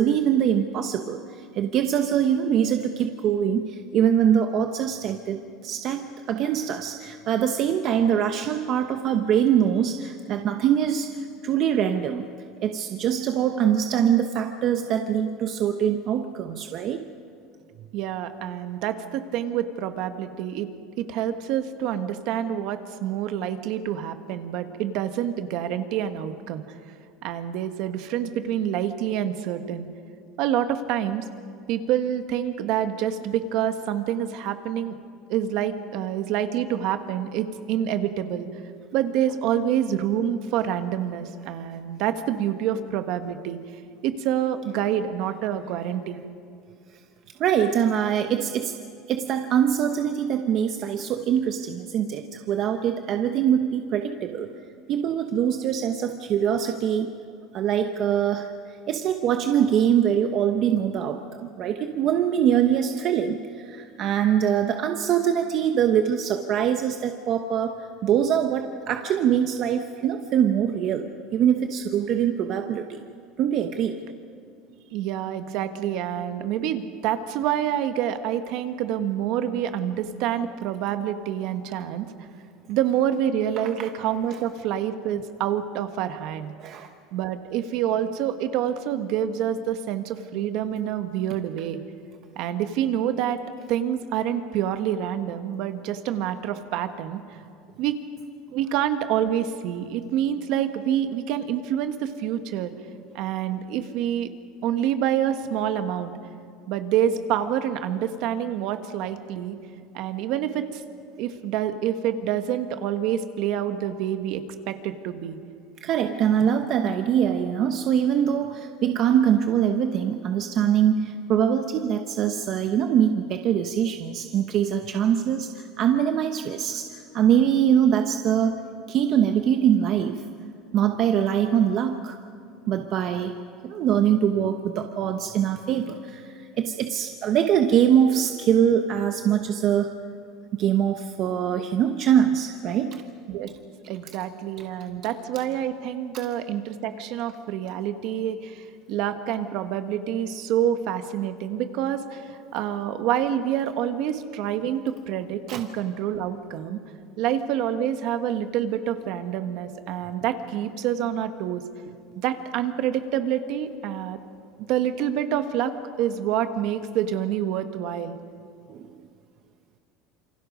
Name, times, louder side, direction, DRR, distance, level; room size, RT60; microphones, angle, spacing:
voice 1, 0.0-12.2 12.6-17.1 47.4-48.8 49.1-54.5 54.9-57.1 57.5-58.5 58.9-73.0 73.4-74.0 83.8-83.9 86.6-86.9 115.8-130.2 130.7-132.2 132.7-133.4 133.6-139.9 140.5-143.0 155.5-155.6 168.7-168.9, right 9 dB, 45° right, 6 dB, 1.0 m, -23 dB
voice 2, 17.9-20.7 21.0-26.8 27.2-29.9 30.4-31.2 31.7-35.0 35.3-38.5 38.9-43.6 44.0-46.2 74.9-82.1 82.7-86.5 87.1-91.8 92.3-93.4 93.7-97.2 97.8-98.0 98.5-102.7 103.1-104.3 104.6-106.1 106.7-109.6 109.9-110.8 111.2-115.4 143.3-143.5 143.9-156.8 157.2-161.6 162.2-164.2 164.7-168.1, right 10 dB, 60° right, 8 dB, 1.5 m, -27 dB
27.5 x 24.5 x 5.3 m, 2.3 s
cardioid pair, 145°, 0 cm